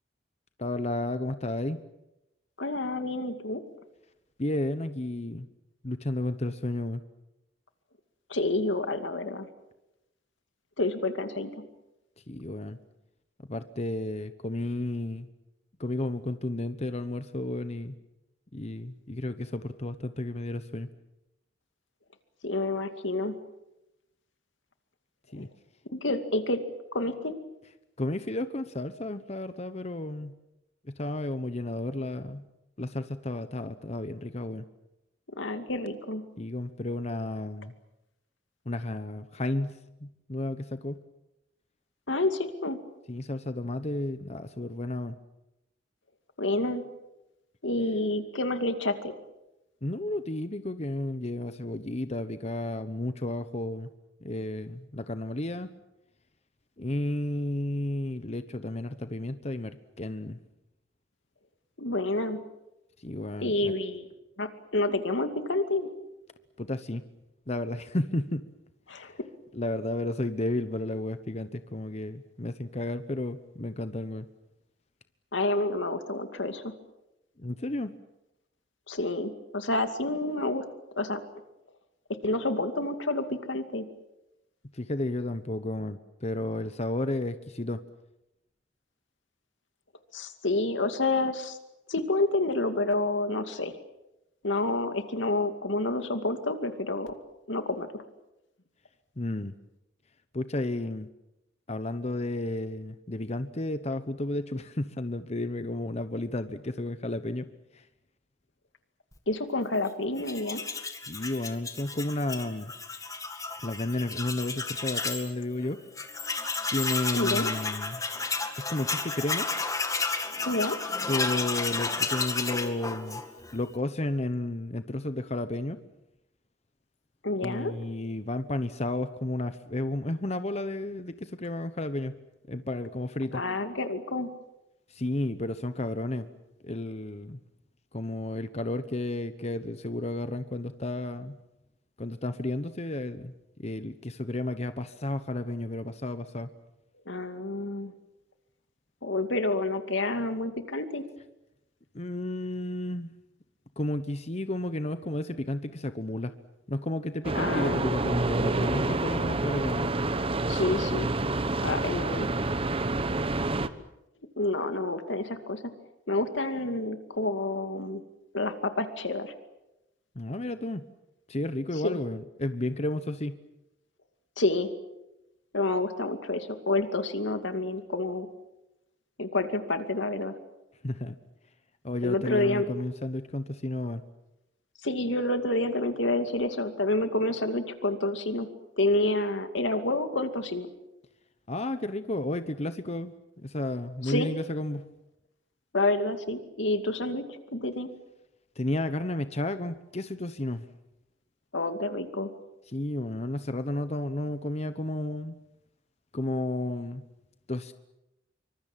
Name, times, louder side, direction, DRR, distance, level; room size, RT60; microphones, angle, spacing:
voice 1, 0.6-1.8 4.4-5.5 5.8-7.0 12.3-12.8 13.5-15.3 15.8-18.0 18.5-20.9 25.3-25.5 28.0-30.3 30.8-32.4 32.8-34.6 36.4-37.7 38.7-41.0 43.1-45.1 49.8-53.9 54.2-55.7 56.8-60.4 63.0-63.7 66.6-67.0 67.5-68.4 68.9-69.2 69.5-74.2 77.4-77.9 84.7-87.8 99.2-99.5 100.3-101.1 101.7-107.5 107.7-107.9 111.1-112.7 113.6-115.8 116.7-118.0 118.6-119.5 121.1-123.2 123.5-125.8 127.4-132.1 132.5-133.4 134.9-136.3 136.6-137.4 137.9-141.4 142.0-143.3 143.6-146.5 151.9-153.1 153.8-156.3 156.7-159.9 170.1-170.8 171.3-173.4 180.8-181.2 181.8-184.0 191.5-194.9 198.6-200.7 202.7-205.3 206.1-207.0 207.5-207.7, left 1 dB, 35° left, 11 dB, 1.0 m, -32 dB
voice 2, 2.6-3.6 8.3-9.5 10.8-11.6 22.4-23.3 25.9-26.6 26.9-27.4 35.4-36.2 42.1-42.8 46.4-46.8 47.6-49.1 61.8-62.4 63.4-64.1 64.4-65.9 68.9-69.1 75.3-76.7 78.9-80.6 81.0-81.2 82.2-83.9 90.1-91.6 91.9-93.7 94.4-97.1 97.5-98.0 109.3-110.6 117.1-117.5 120.5-120.8 127.2-127.7 133.3-134.3 147.1-147.9 149.0-151.1 157.3-157.9 160.5-161.1 161.6-162.3 164.4-165.7 166.1-168.0 168.3-169.3 171.8-172.0 174.4-174.7 175.5-178.3 179.2-180.4 182.0-182.7 184.8-188.5 188.8-190.7 194.0-194.3 195.7-197.9 201.5-202.3, left 2 dB, 85° left, 8 dB, 2.4 m, -29 dB
Tools, 110.2-115.3 115.6-115.7 116.0-123.6, left 4 dB, 20° left, 2.2 m, -32 dB
sound 1, 157.2-163.7, right 2 dB, 30° right, 1.1 m, -28 dB
26.5 x 24.5 x 7.5 m, 0.91 s
head